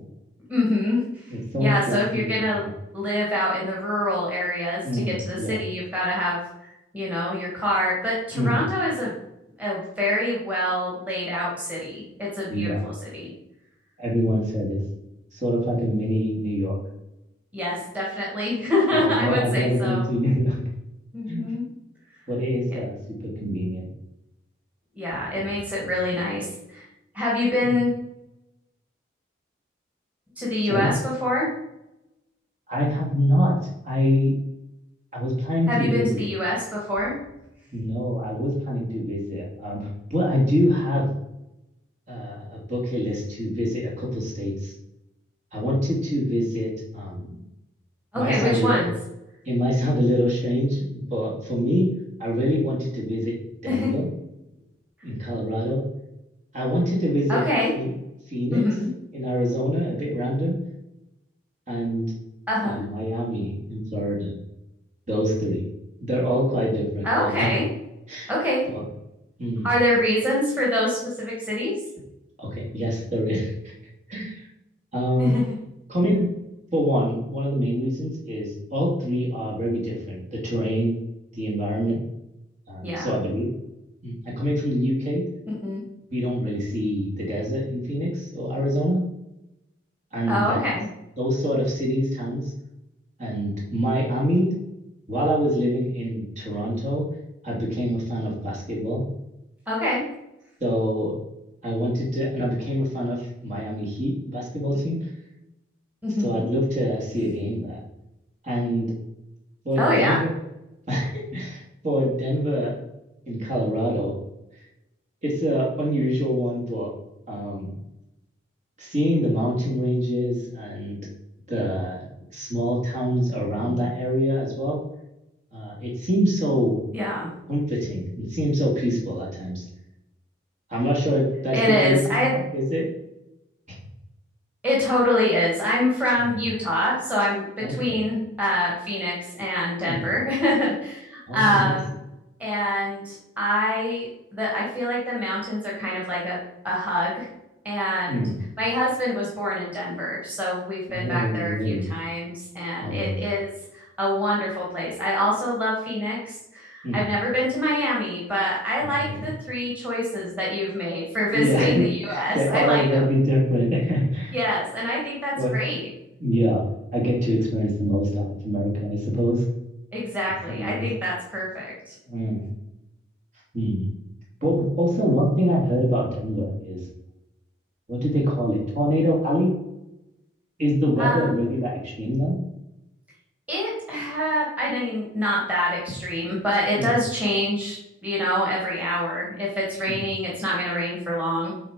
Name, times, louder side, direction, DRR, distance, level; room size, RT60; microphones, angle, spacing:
voice 1, 0.5-1.0 1.6-2.6 2.9-6.4 6.9-9.1 9.6-13.3 17.5-20.0 21.1-21.6 25.0-26.5 26.7-26.8 27.1-27.9 30.4-31.5 35.7-37.1 48.1-48.9 53.7-53.9 57.3-57.7 58.5-58.9 62.5-62.8 67.0-67.6 68.3-68.6 69.6-71.7 75.2-75.4 82.8-83.1 85.5-85.8 90.3-90.8 99.7-100.0 106.0-106.4 109.8-110.2 123.6-123.9 126.9-127.3 131.5-132.3 134.6-142.0 142.4-146.4 146.6-147.3 147.6-148.2 148.6-153.5 153.7-163.0 164.3-165.9 169.9-172.0 181.0-181.6 183.5-187.8 188.0-191.5, left 1 dB, 10° right, -5 dB, 2.2 m, -25 dB
voice 2, 1.3-2.7 4.8-5.6 8.3-8.7 12.5-12.8 14.0-14.8 15.3-16.8 18.9-20.6 21.3-21.5 22.3-22.9 23.4-23.9 30.7-30.9 32.7-33.6 33.8-34.3 35.1-36.3 37.7-41.1 42.1-44.7 45.5-47.4 48.1-48.9 49.4-51.9 52.2-54.1 55.0-55.8 56.5-57.4 57.7-57.9 58.3-58.6 59.1-60.6 61.7-62.1 62.6-64.3 65.1-65.6 66.0-67.5 68.1-68.3 68.7-68.8 69.4-69.7 72.4-73.7 74.1-74.5 74.9-75.3 75.9-76.3 76.7-80.9 81.3-82.0 82.7-83.5 84.0-85.2 86.1-89.0 90.1-90.6 91.2-92.5 93.2-94.5 95.1-97.1 97.4-99.0 100.6-101.2 101.6-105.1 106.2-107.8 108.4-108.9 109.6-110.3 110.9-112.7 113.3-114.1 114.6-114.7 115.2-116.9 117.3-117.7 118.8-121.0 121.5-122.1 122.3-124.8 125.5-126.8 127.5-129.6 130.7-132.8 136.2-136.3 137.6-138.0 139.8-140.1 141.3-141.8 148.1-148.4 150.9-151.9 152.8-153.3 156.8-157.1 158.8-159.3 161.3-164.4 165.4-165.5 166.2-166.7 166.9-169.4 170.5-170.9 172.1-172.5 173.5-173.9 174.4-176.9 177.9-179.5 180.6-182.4 186.8-186.9 189.9-190.0, equal, 40° right, -4 dB, 2.5 m, -25 dB
8.9 x 4.2 x 5.1 m, 0.87 s
head